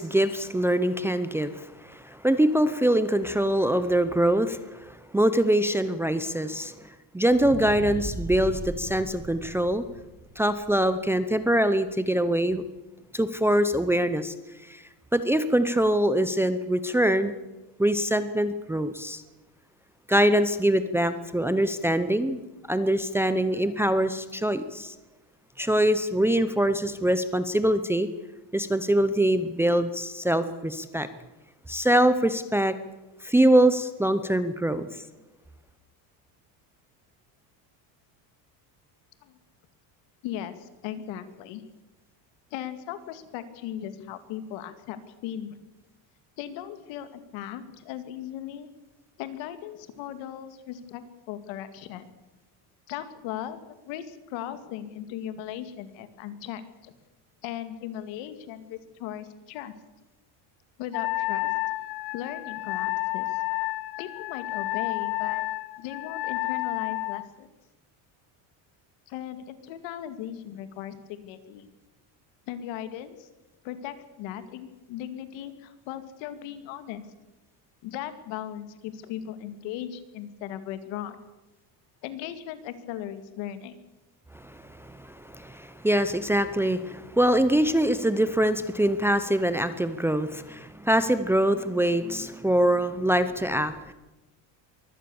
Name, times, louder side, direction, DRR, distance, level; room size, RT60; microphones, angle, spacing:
voice 1, 0.0-6.7 7.1-9.8 10.4-12.6 13.1-14.3 14.6-14.8 15.1-17.3 17.8-19.2 20.1-22.4 22.7-24.9 25.6-28.1 28.5-31.1 31.7-32.7 33.2-35.0 84.3-93.9, right 1 dB, 5° right, 11 dB, 0.7 m, -24 dB
sound 1, 7.3-11.6 12.0-12.1, right 2 dB, 30° right, 5.0 m, -38 dB
voice 2, 40.2-41.6 42.5-45.6 46.4-48.7 49.2-52.1 52.9-53.6 53.8-56.9 57.4-59.7 60.8-61.5 62.1-63.4 64.0-65.4 65.8-67.5 69.1-71.7 72.5-73.3 73.6-77.0 77.8-81.2 82.0-83.8, left 11 dB, 75° left, 11 dB, 2.2 m, -37 dB
Wind instrument woodwind instrument, 60.9-67.3, left 21 dB, 55° left, 0.7 m, -30 dB
23.0 x 16.5 x 7.1 m, 1.0 s
cardioid pair, 155°, 46 cm